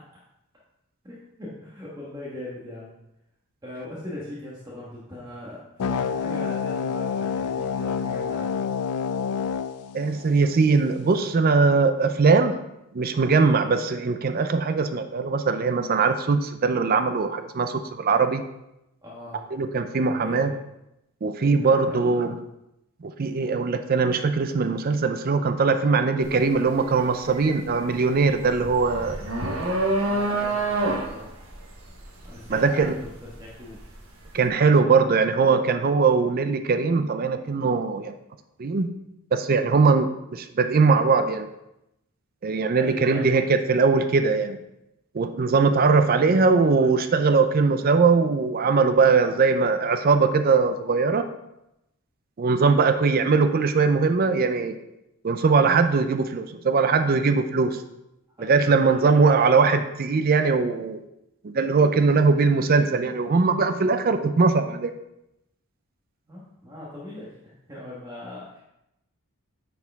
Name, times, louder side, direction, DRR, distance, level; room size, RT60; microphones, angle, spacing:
voice 1, 1.0-2.9 3.6-8.7 19.0-19.4 20.0-20.6 21.4-22.1 30.0-31.3 32.2-33.1 33.4-33.8 42.7-43.3 58.4-58.9 59.3-59.6 66.3-68.6, left 1 dB, 15° right, -7 dB, 1.3 m, -40 dB
sound 1, 5.8-10.8, left 6 dB, 80° left, 0.4 m, -28 dB
voice 2, 9.9-12.5 12.9-18.4 19.5-20.5 21.2-22.4 23.0-29.2 32.5-32.9 34.3-38.1 38.6-38.9 39.3-41.5 42.4-44.6 45.1-51.3 52.4-54.8 55.2-57.8 58.4-61.0 61.4-64.9, right 4 dB, 40° right, 9 dB, 0.4 m, -21 dB
sound 2, 26.2-26.5 26.9-33.9, right 2 dB, 65° right, 1.3 m, -27 dB
9.5 x 4.7 x 3.5 m, 0.86 s
head